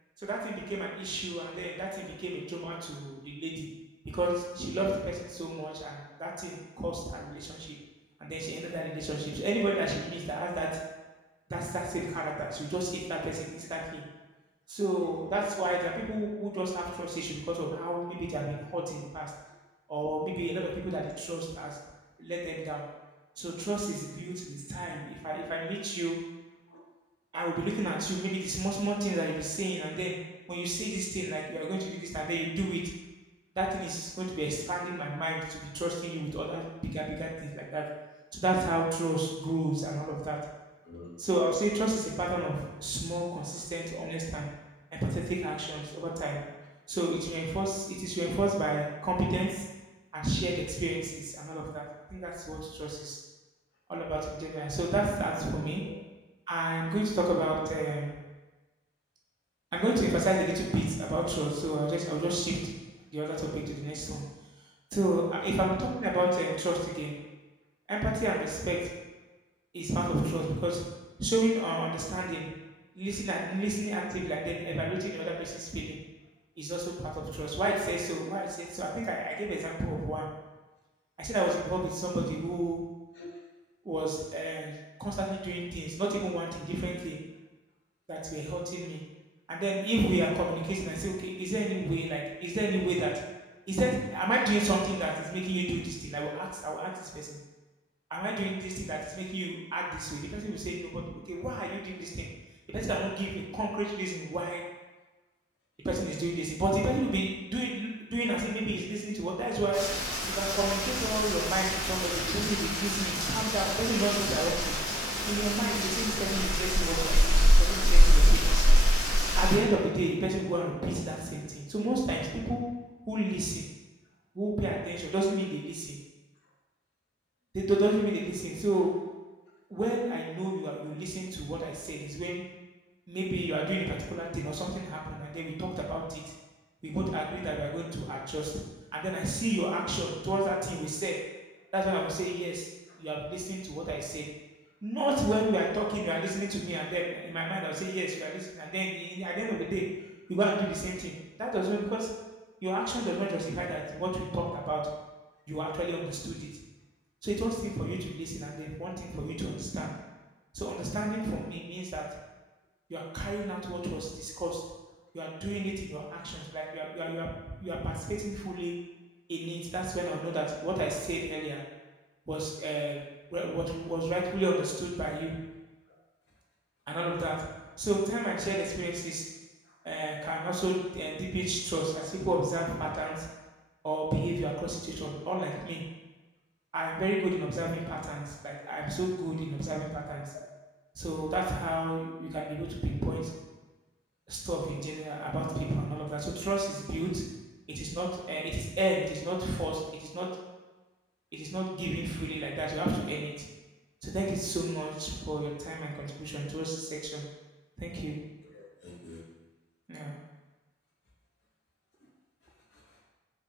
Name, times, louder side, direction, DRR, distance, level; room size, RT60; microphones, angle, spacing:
voice 1, 0.2-3.7 4.1-7.8 8.2-11.0 11.5-14.0 14.7-19.3 19.9-21.8 22.2-22.9 23.4-26.4 27.3-30.2 30.5-32.9 33.6-37.9 38.3-40.5 41.2-44.5 44.9-46.5 46.9-49.7 50.1-53.2 53.9-55.9 56.5-58.2 59.7-62.9 63.1-64.3 64.9-67.2 67.9-69.0 69.7-72.6 73.0-76.0 76.6-80.3 81.2-83.1 83.8-87.2 88.1-89.0 89.5-93.3 93.7-97.4 98.1-102.3 102.7-104.7 105.8-114.8 115.3-118.5 119.4-122.8 123.1-123.7 124.3-126.0 127.5-129.2 129.7-132.5 133.1-136.3 136.8-141.3 141.7-142.7 143.0-144.3 144.8-150.0 150.3-152.1 152.6-155.1 155.5-156.5 157.2-160.0 160.5-162.2 162.9-164.7 165.1-167.4 167.6-168.8 169.3-171.6 172.3-173.0 173.3-175.4 176.9-179.4 179.8-183.3 183.8-185.9 186.7-190.3 191.0-193.3 194.3-197.3 197.7-200.4 201.3-203.5 204.0-207.3 207.8-208.2 209.9-210.2, right 1 dB, 25° right, -2 dB, 0.3 m, -32 dB
Rain, 109.7-119.6, equal, 20° left, 0.6 m, -24 dB
voice 2, 208.5-209.2 212.0-212.1 212.7-213.1, left 3 dB, 75° left, -3 dB, 0.6 m, -48 dB
2.6 x 2.3 x 2.6 m, 1.2 s
head